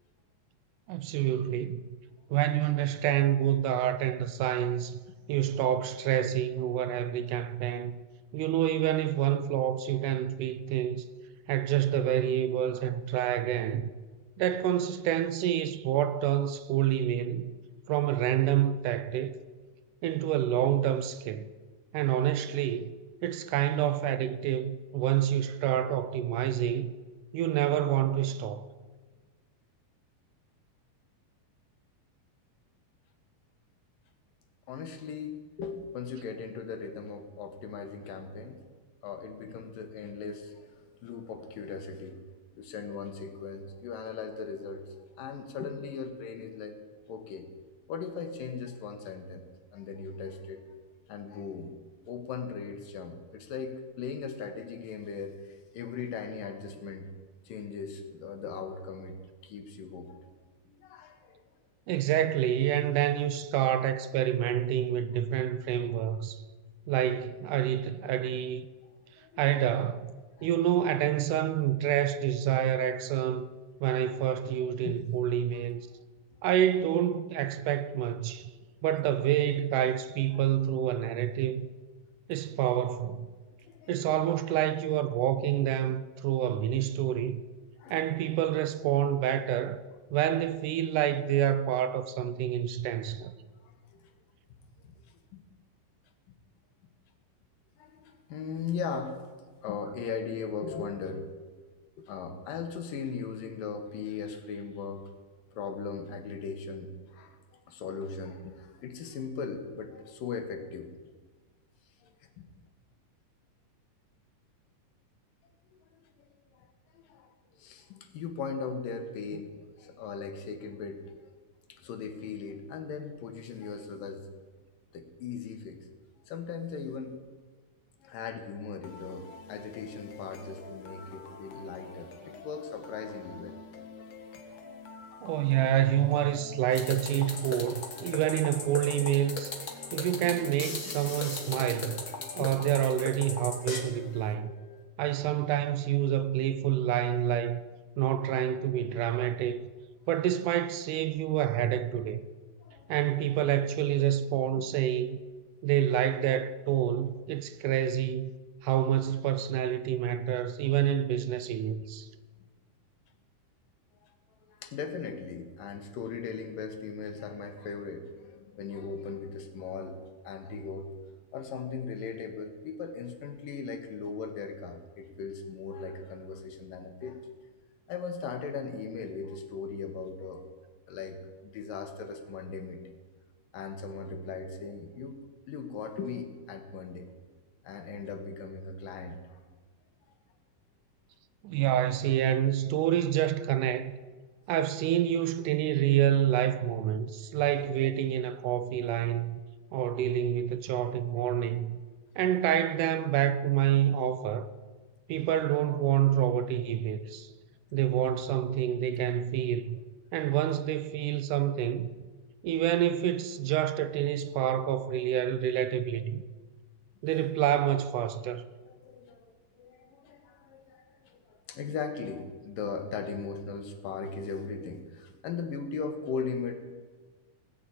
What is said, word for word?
Absolutely. When you understand both the art and the science, you stop stressing over every campaign. You know, even if one flops, you can tweak things, adjust the variables, and try again. That consistency is what turns cold email from a random tactic into a long term skill. And honestly, it's kind of addictive. Once you start optimizing, you never want to stop. Honestly, once you get into the rhythm of optimizing campaigns, uh, it becomes the endless loop of curiosity. You send one sequence, you analyze the results, and suddenly your brain is like, okay, what if I change just one sentence? And then you test it, and boom, open rates jump. It's like playing a strategy game where every tiny adjustment changes the, the outcome, it keeps you hooked. Exactly, and then you start experimenting with different frameworks like Adi- Adi- AIDA. You know, attention, interest, desire, action. When I first used in cold emails, I don't expect much, but the way it guides people through a narrative is powerful. It's almost like you are walking them through a mini story, and people respond better when they feel like they are part of something intentional. Mm, yeah, uh, A I D A works wonder. Uh, I also seen using the P A S framework, problem aggregation solution. It's a simple but so effective. You point out their pain, uh, like shake it bit so they feel it, and then position yourself as the easy fix. Sometimes I even add humor in the agitation part just to make it feel lighter. It works surprisingly well. Oh, yeah, humor is like a cheat code, even in a cold emails. If you can make someone smile, or they are already halfway to replying. I sometimes use a playful line like, not trying to be dramatic, but this might save you a headache today. And people actually respond saying they like that tone. It's crazy how much personality matters, even in business emails. Definitely, and storytelling based emails are my favorite. When you open with a small anecdote or something relatable, people instantly like lower their guard. It feels more like a conversation than a pitch. I once started an email with a story about a like disastrous Monday meeting, and someone replied saying, "You you got me at Monday," and end up becoming a client. Yeah, I see. And stories just connect. I've seen you tiny real life moments like waiting in a coffee line or dealing with a chaotic morning and tied them back to my offer. People don't want robotic emails. They want something they can feel. And once they feel something, even if it's just a tiny spark of real relatability, they reply much faster. Exactly, the that emotional spark is everything, and the beauty of cold email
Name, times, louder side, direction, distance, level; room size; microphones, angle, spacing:
voice 1, 0.9-1.8 2.3-5.0 5.3-8.0 8.3-11.0 11.5-13.9 14.4-17.6 17.9-19.4 20.0-21.5 21.9-23.0 23.2-26.9 27.3-28.7 61.9-66.4 66.9-68.7 69.4-70.1 70.4-73.5 73.8-75.9 76.4-78.5 78.8-81.7 82.3-83.3 83.9-87.4 87.9-89.8 90.1-93.3 135.2-139.6 139.9-142.0 142.4-144.5 145.0-147.6 148.0-149.6 150.1-152.2 152.9-155.2 155.6-158.3 158.6-162.1 191.4-193.9 194.5-199.4 199.7-201.8 202.2-204.5 205.1-207.3 207.7-209.8 210.1-211.9 212.4-216.2 217.0-218.5, right 11 dB, 80° right, 2.0 m, -28 dB
voice 2, 34.7-38.6 39.0-42.2 42.6-46.8 47.1-47.5 47.9-49.4 49.7-50.6 51.1-51.7 52.1-57.1 57.5-59.2 59.4-60.3 60.7-61.4 69.2-69.7 70.4-70.5 74.8-75.0 83.7-84.1 87.8-88.1 93.6-93.7 94.8-94.9 95.3-95.4 97.8-99.2 99.6-101.7 102.0-105.0 105.5-107.4 107.7-110.9 112.0-112.1 112.4-112.5 116.2-116.7 116.9-121.1 121.7-124.2 124.9-125.8 126.3-127.2 128.0-133.6 134.5-134.6 140.9-141.0 142.4-142.5 152.7-152.9 154.6-154.7 164.5-170.0 170.2-170.9 171.3-177.2 177.9-180.5 180.9-181.2 181.4-183.0 183.5-185.2 185.5-187.1 187.6-189.4 210.2-210.4 218.7-226.5, left 5 dB, 85° left, 3.0 m, -38 dB
sound 1, 128.8-144.8, left 5 dB, 60° left, 1.9 m, -48 dB
sound 2, 136.7-143.8, left 4 dB, 40° left, 1.4 m, -37 dB
18.0 x 6.2 x 8.5 m
omnidirectional pair, 3.8 m